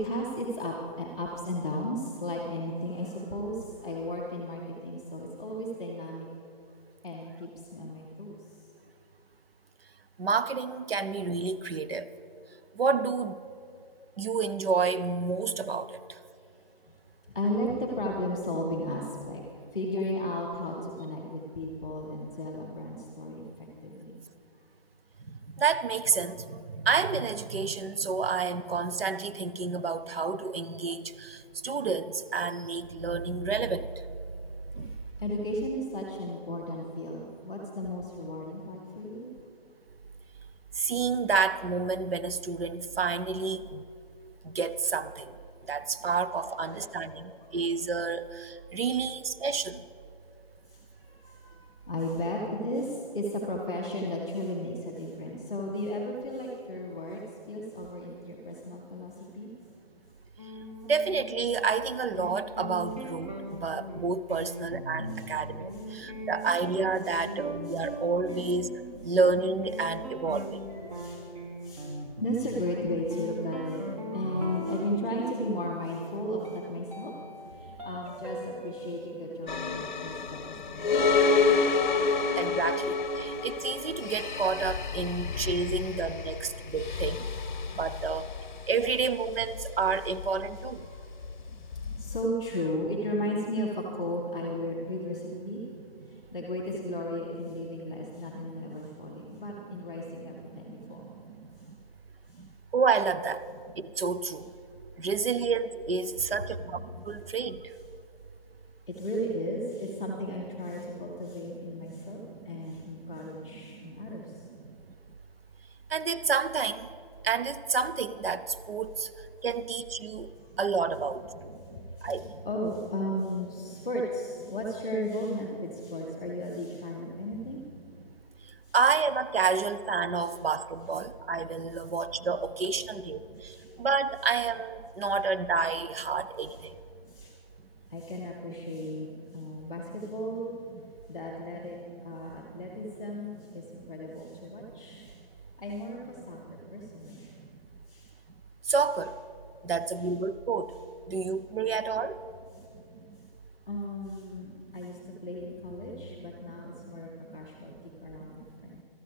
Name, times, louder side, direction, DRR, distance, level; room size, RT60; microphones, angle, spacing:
voice 1, 0.0-6.3 7.0-8.4 17.3-19.4 19.7-24.2 34.8-34.9 35.2-39.3 46.6-47.6 50.7-50.8 51.1-59.5 65.2-65.3 66.0-66.1 67.0-67.2 70.7-71.2 71.6-71.9 72.2-73.8 74.1-77.1 77.5-81.3 81.6-81.7 88.2-88.3 90.8-91.0 92.0-95.6 96.3-101.0 108.9-112.2 112.5-114.3 121.8-122.2 122.4-127.6 133.5-133.7 137.1-137.3 137.9-140.5 141.1-141.8 142.0-145.2 145.6-146.4 146.7-147.3 147.9-148.1 153.7-157.7 158.0-158.8, left 1 dB, 5° left, -9 dB, 0.5 m, -35 dB
voice 2, 10.2-12.1 12.7-13.4 14.2-16.2 25.3-33.9 34.7-35.0 40.7-43.8 44.4-45.3 45.7-49.8 60.8-70.7 79.4-80.6 82.4-87.3 87.7-88.3 88.7-90.9 95.6-95.7 96.1-96.2 97.5-101.8 102.4-104.5 105.0-107.7 110.1-114.8 115.9-116.9 117.2-122.5 123.8-123.9 128.7-136.7 138.8-138.9 139.4-139.5 139.9-140.0 140.7-140.9 142.1-142.2 142.5-142.8 143.1-143.6 144.1-144.2 144.9-145.1 146.2-146.5 147.1-147.3 148.6-149.2 149.6-150.8 151.1-152.2 152.7-152.8 153.1-153.2 154.4-155.3 155.9-156.5 156.8-156.9 157.3-157.8 158.2-158.7, right 5 dB, 80° right, 13 dB, 0.7 m, -30 dB
sound 1, 60.4-61.9 62.1-79.8, right 1 dB, 35° right, 1.6 m, -40 dB
sound 2, 79.5-92.2, left 4 dB, 50° left, 0.7 m, -29 dB
19.0 x 13.5 x 3.3 m, 2.5 s
figure-of-eight pair, 160°, 29 cm